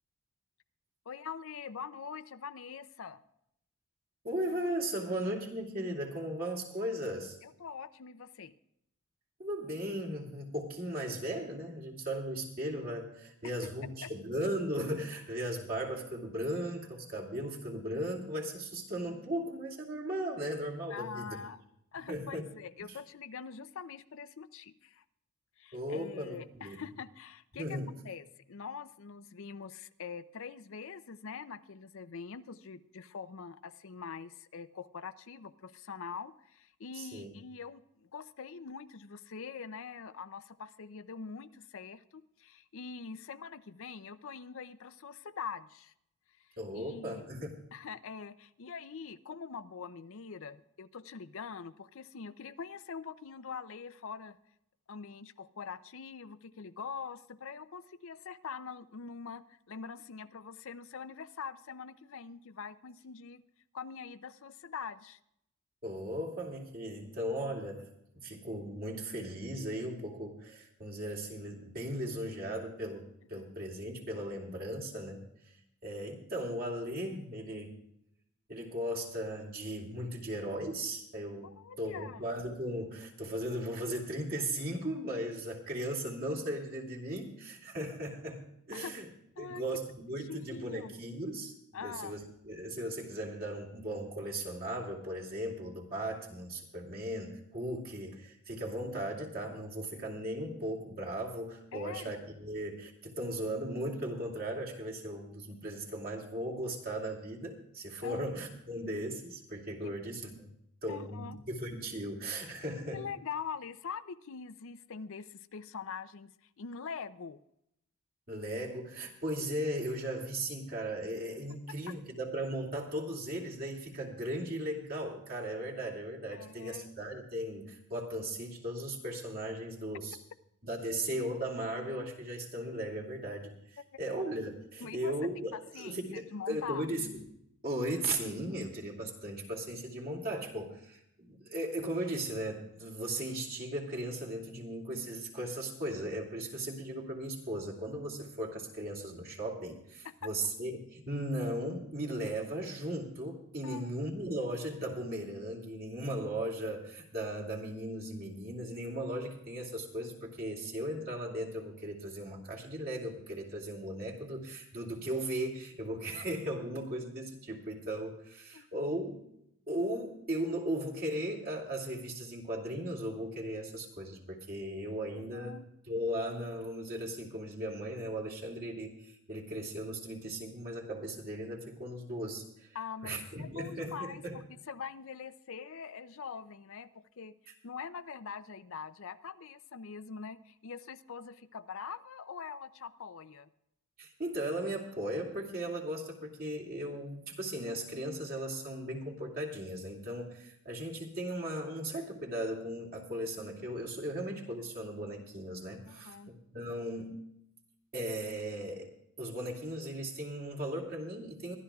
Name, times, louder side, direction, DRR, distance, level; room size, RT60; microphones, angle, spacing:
voice 1, 1.1-3.2 7.4-8.5 14.0-14.1 20.9-21.6 21.9-25.0 25.6-27.8 28.0-45.9 46.7-47.3 47.7-54.4 54.9-63.4 63.7-65.2 73.3-73.4 81.4-82.3 88.7-88.9 89.4-89.6 90.2-91.0 91.7-92.1 101.7-102.1 108.0-108.3 109.8-109.9 110.9-111.4 112.9-116.3 116.6-117.4 126.3-126.8 134.8-136.9 150.2-150.3 153.6-153.9 168.5-168.6 175.1-175.7 182.7-187.3 187.6-193.5 205.9-206.3, left 6 dB, 65° left, 12 dB, 0.5 m, -44 dB
voice 2, 4.2-7.4 9.4-21.4 22.1-22.4 25.7-26.8 27.5-28.0 37.0-37.3 46.6-47.5 65.8-67.8 68.1-73.0 73.3-75.2 75.8-77.8 78.5-88.4 88.7-89.1 89.4-110.5 110.8-113.0 118.3-130.2 130.6-133.5 134.0-137.2 137.6-169.2 169.7-175.6 175.9-182.7 183.0-184.4 194.0-207.2 207.9-208.9 209.2-211.6, right 1 dB, 45° right, -2 dB, 2.6 m, -37 dB
24.0 x 12.5 x 2.4 m, 0.76 s
head